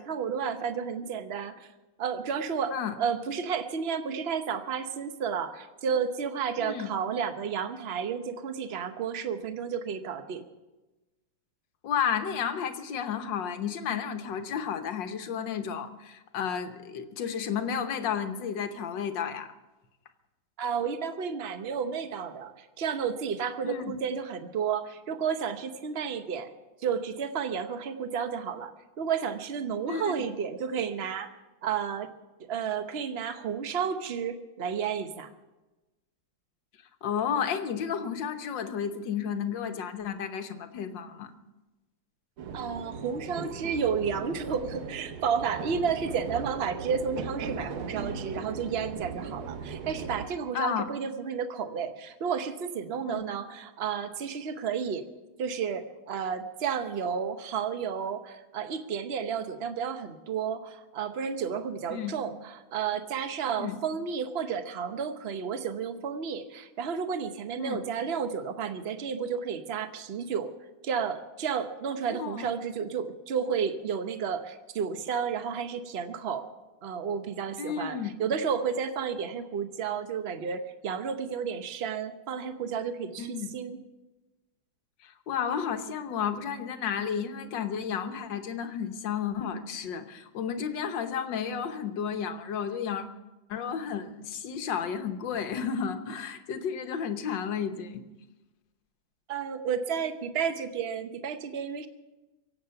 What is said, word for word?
看我的晚饭就很简单，呃，主要是我嗯。呃，不是太今天不是太想花心思了，就计划着嗯。烤两个羊排，扔进空气炸锅十五分钟就可以搞定。哇，那羊排其实也很好哎，你是买那种调制好的，还是说那种呃，就是什么没有味道的，你自己在调味道呀？啊，我一般会买没有味道的，这样呢，我自己发挥的空嗯。间就很多。如果我想吃清淡一点，就直接放盐和黑胡椒就好了。如果想吃的浓厚一嗯。点，就可以拿呃呃，可以拿红烧汁来腌一下。哦，哎，你这个红烧汁我头一次听说，能给我讲讲大概什么配方吗？呃，红烧汁有两种方法，一呢是简单方法，直接从超市买红烧汁，然后就腌一下就好了。但是吧，这个红烧汁不一定啊。符合你的口味。如果是自己弄的呢，呃，其实是可以，就是呃酱油、蚝油，呃一点点料酒，但不要很多，呃不然酒味儿会比较嗯。重。呃，加上嗯。蜂蜜或者糖都可以，我喜欢用蜂蜜。然后如果你前面没有加嗯。料酒的话，你在这一步就可以加啤酒。这样这样弄出来的红烧哦。汁就就就会有那个酒香，然后还是甜口，呃，我比较喜欢。有的嗯。时候我会再放一点黑胡椒，就感觉羊肉毕竟有点膻，放了黑胡椒就可以去腥。嗯。哇，我好羡慕啊！不知道你在哪里，因为感觉羊排真的很香，很好吃。我们这边好像没有很多羊肉，就羊羊肉很稀少，也很贵，就听着就很馋了已经。呃，我在迪拜这边，迪拜这边因为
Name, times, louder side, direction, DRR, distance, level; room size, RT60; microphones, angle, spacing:
voice 1, 0.0-1.7 2.0-10.5 20.6-26.5 26.8-28.7 29.0-32.1 32.5-35.3 42.5-55.1 55.4-70.5 70.8-76.5 76.8-83.8 99.3-101.9, right 6 dB, 50° right, 9 dB, 0.7 m, -32 dB
voice 2, 6.6-6.9 11.8-19.5 23.6-24.0 29.9-30.1 37.0-41.3 50.5-50.9 53.0-53.2 61.9-62.1 63.6-63.8 67.6-67.8 72.1-72.5 77.6-78.1 83.2-83.6 85.0-93.1 93.5-98.0, left 7 dB, 65° left, 8 dB, 1.6 m, -32 dB
sound 1, 42.4-50.3, right 5 dB, 80° right, 1.9 m, -38 dB
24.0 x 8.5 x 5.8 m, 1.1 s
omnidirectional pair, 2.3 m